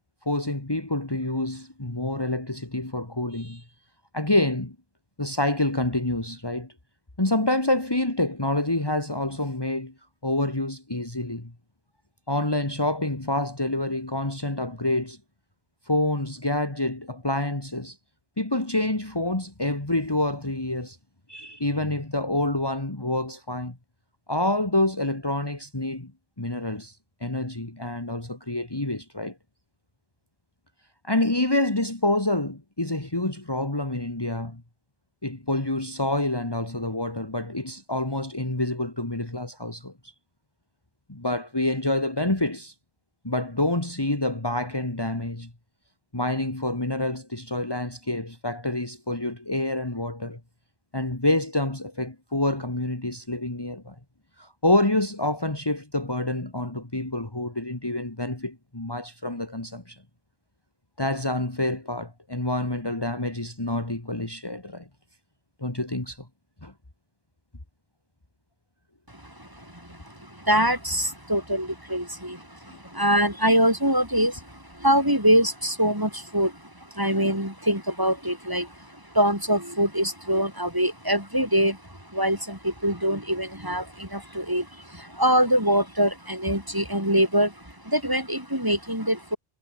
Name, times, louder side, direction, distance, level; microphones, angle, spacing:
voice 1, 0.3-3.6 4.1-4.8 5.2-6.7 7.2-9.9 10.2-11.5 12.3-15.2 15.9-18.0 18.4-21.0 21.3-23.8 24.3-26.1 26.4-27.0 27.2-29.3 31.0-34.6 35.2-39.9 41.1-42.7 43.2-45.5 46.1-50.4 50.9-54.0 54.4-60.0 61.0-64.9 65.6-66.3 66.6-66.7 72.7-72.8, left 1 dB, 25° left, 2.3 m, -27 dB
voice 2, 69.2-89.4, equal, 20° right, 6.0 m, -24 dB
omnidirectional pair, 1.1 m